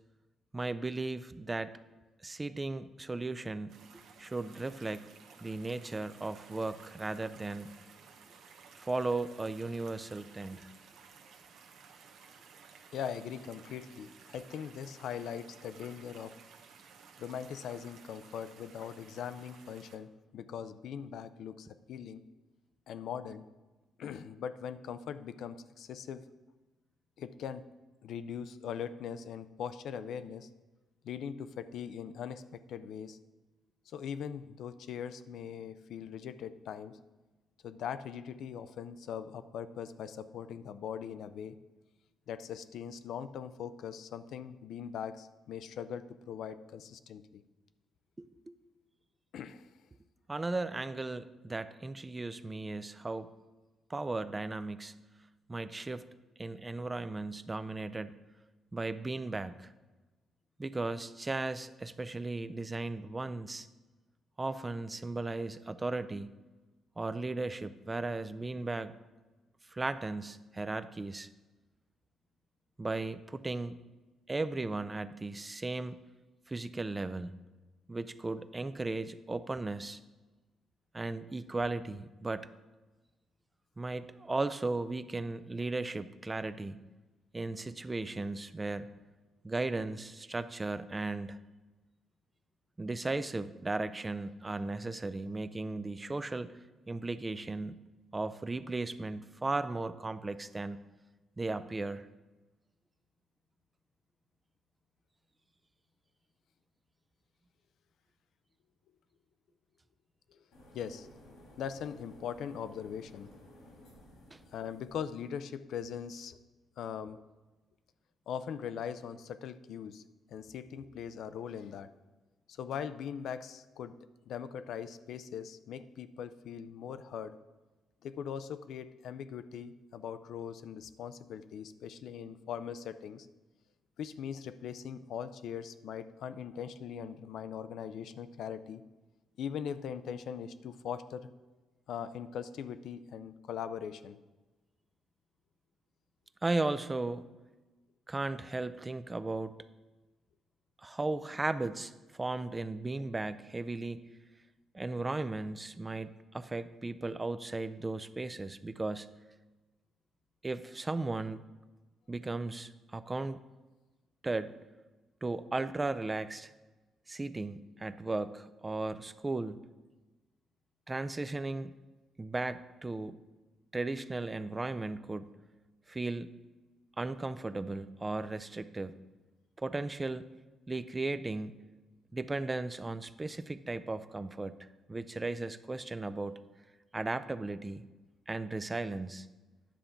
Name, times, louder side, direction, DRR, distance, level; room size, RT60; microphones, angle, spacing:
voice 1, 0.5-1.8 2.2-3.9 4.2-5.1 5.4-7.7 8.8-10.7 48.2-48.5 50.3-53.3 53.9-55.0 55.5-56.1 56.4-58.2 58.7-59.7 60.6-63.7 64.4-66.4 67.0-69.0 69.7-71.3 72.8-73.8 74.3-76.0 76.5-77.4 77.9-80.0 80.9-82.5 83.8-86.8 87.3-88.9 89.4-91.4 92.8-96.5 96.9-97.9 98.1-100.8 101.4-102.0 114.3-114.4 146.4-147.2 148.1-149.6 150.8-154.0 154.7-159.1 160.4-161.4 162.1-163.4 164.2-164.6 165.2-166.5 167.1-169.7 170.9-171.7 172.2-173.2 173.7-175.3 175.9-176.3 177.0-178.9 179.6-180.3 180.7-181.6 182.1-184.5 184.9-186.4 186.9-187.8 188.3-189.3, right 2 dB, 20° right, 13 dB, 0.4 m, -36 dB
sound 1, 3.7-20.0, right 6 dB, 80° right, 0.9 m, -56 dB
voice 2, 12.9-16.4 17.2-22.2 22.9-23.4 24.0-26.2 27.2-27.6 28.0-30.5 31.0-33.2 33.9-37.0 37.6-41.6 42.3-47.4 49.3-49.7 110.3-110.4 110.7-111.1 111.6-113.3 114.5-116.4 116.8-117.2 118.3-120.0 120.3-121.9 122.5-124.0 124.3-127.4 128.0-133.3 134.0-138.8 139.4-141.3 141.9-144.2, left 8 dB, 75° left, 12 dB, 0.4 m, -41 dB
Computer Shut Down, 110.5-115.3, left 1 dB, 90° left, 3.2 m, -56 dB
10.0 x 3.8 x 7.0 m, 1.2 s
cardioid pair, 90°, 0 cm